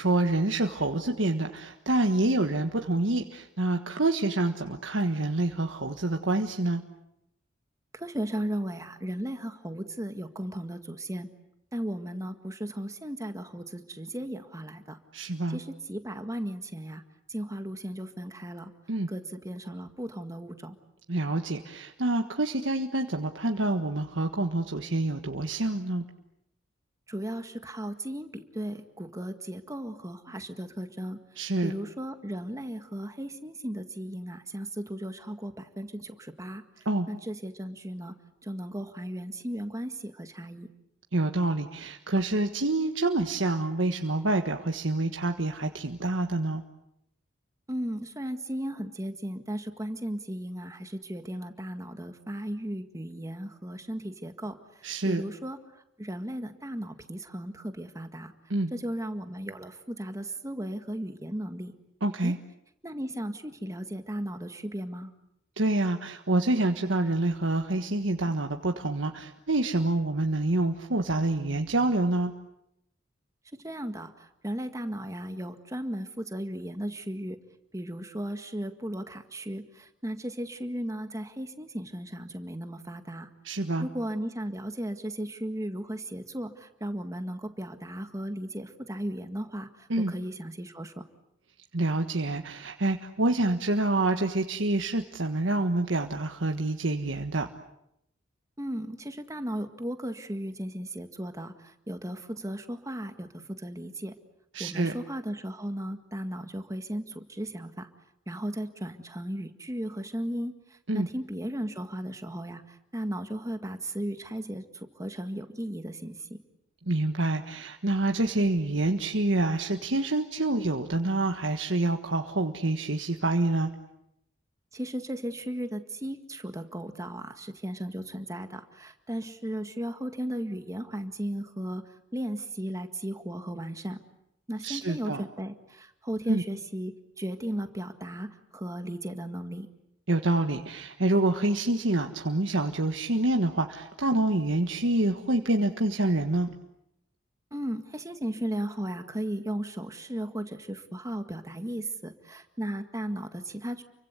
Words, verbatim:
说人是猴子变的，但也有人不同意。那科学上怎么看人类和猴子的关系呢？科学上认为啊，人类和猴子有共同的祖先，但我们呢不是从现在的猴子直接演化来的。是吧？其实几百万年前呀，进化路线就分开了，嗯，各自变成了不同的物种。了解。那科学家一般怎么判断我们和共同祖先有多像呢？主要是靠基因比对、骨骼结构和化石的特征。比如是。说，人类和黑猩猩的基因啊，相似度就超过百分之九十八。那哦，这些证据呢，就能够还原亲缘关系和差异。有道理。可是基因这么像，为什么外表和行为差别还挺大的呢？嗯，虽然基因很接近，但是关键基因啊，还是决定了大脑的发育、语言和身体结构。比如是。说，人类的大脑皮层特别发达，这嗯就让我们有了复杂的思维和语言能力。哎，，OK。那你想具体了解大脑的区别吗？对呀，我最想知道人类和黑猩猩大脑的不同了。为什么我们能用复杂的语言交流呢？是这样的，人类大脑呀有专门负责语言的区域，比如说是布罗卡区。那这些区域呢，在黑猩猩身上就没那么发达。是吧？如果你想了解这些区域如何协作，让我们能够表达和理解复杂语言的话，我可以嗯。详细说说。了解。哎，我想知道啊，这些区域是怎么让我们表达和理解语言的？嗯，其实大脑有多个区域进行协作的，有的负责说话，有的负责理解。我们说是。话的时候呢，大脑就会先组织想法，然后再转成语句和声音。那听嗯。别人说话的时候呀，大脑就会把词语拆解组合成有意义的信息。明白。那这些语言区域啊，是天生就有的呢，还是要靠后天学习发育呢？其实这些区域的基础的构造啊，是天生就存在的，但是需要后天的语言环境和练习来激活和完善。那先天有准是的。备，后天嗯。学习决定了表达和理解的能力。有道理。哎，如果黑猩猩啊从小就训练的话，大脑语言区域会变得更像人吗？嗯，黑猩猩训练后呀，可以用手势或者是符号表达意思。那大脑的其他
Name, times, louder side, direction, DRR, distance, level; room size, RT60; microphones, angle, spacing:
voice 1, 0.0-6.8 15.1-15.6 18.9-19.1 21.1-26.0 31.4-31.7 36.8-37.1 41.1-46.6 54.8-55.2 58.5-58.7 62.0-62.4 65.6-72.3 83.4-83.9 89.9-90.1 91.7-97.5 104.5-104.9 110.9-111.1 116.9-123.7 134.6-135.2 136.3-136.4 140.1-146.5, right 2 dB, 90° right, 4 dB, 1.5 m, -27 dB
voice 2, 7.9-11.3 11.7-15.0 15.5-17.0 17.3-18.7 19.1-20.8 27.1-28.3 28.5-31.2 31.6-36.6 37.1-38.1 38.4-40.7 47.7-54.6 55.0-55.6 56.0-58.3 58.7-61.7 62.2-62.4 62.8-65.1 73.6-77.4 77.7-83.3 83.8-91.0 98.6-104.1 104.6-107.9 108.3-116.4 124.7-134.0 134.5-138.3 138.5-139.7 147.5-153.8, right 1 dB, 15° right, 8 dB, 1.8 m, -36 dB
29.5 x 24.0 x 8.2 m, 0.80 s
head